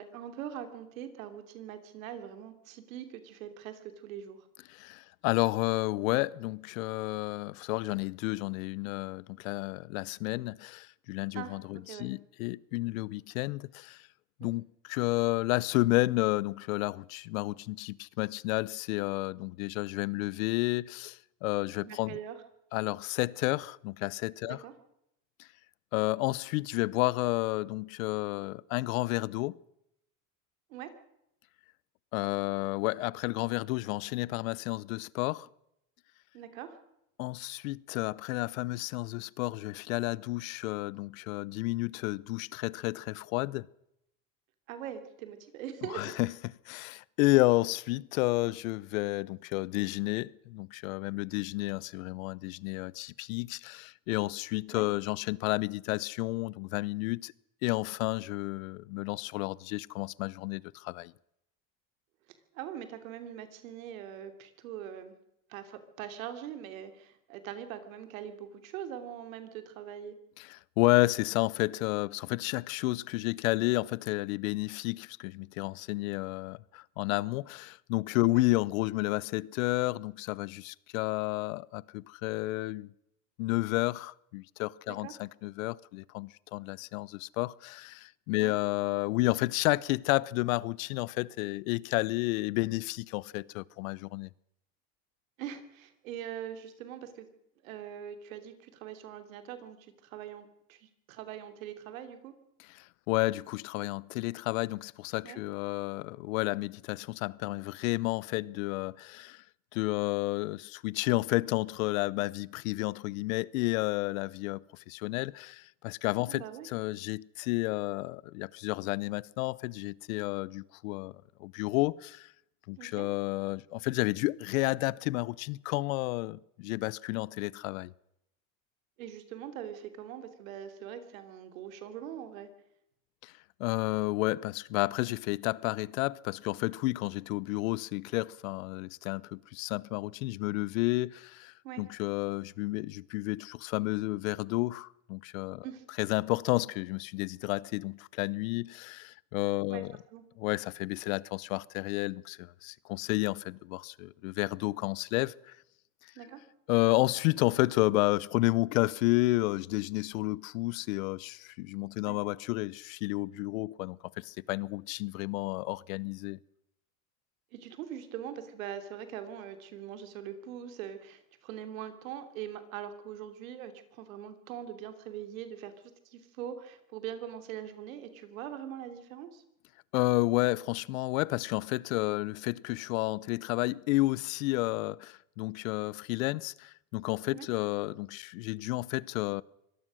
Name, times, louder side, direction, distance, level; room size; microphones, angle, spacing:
voice 1, 0.0-4.5 11.3-11.6 11.9-12.1 14.4-14.5 21.8-22.4 24.4-24.7 30.7-30.9 36.3-36.8 44.7-46.2 54.7-54.9 62.5-65.1 65.5-70.1 78.3-78.4 84.9-85.1 88.4-88.5 95.4-97.3 97.6-102.3 105.2-105.4 116.3-116.7 122.8-123.1 129.0-132.5 141.6-141.8 145.6-145.8 149.7-149.8 150.1-150.2 156.2-156.4 162.0-162.2 167.5-175.7 176.0-179.4 187.3-187.5, right 10 dB, 85° right, 2.9 m, -42 dB
voice 2, 4.7-14.1 14.4-22.2 22.7-24.6 25.9-29.6 32.1-35.5 37.2-43.7 45.9-57.3 57.6-61.1 70.4-82.9 83.4-94.3 102.7-109.4 109.7-122.3 122.7-127.9 133.2-133.3 133.6-145.6 146.0-150.0 150.4-155.5 156.7-166.4 179.9-189.4, left 21 dB, 80° left, 0.8 m, -31 dB
24.0 x 18.5 x 6.3 m
supercardioid pair, 100°, 40 cm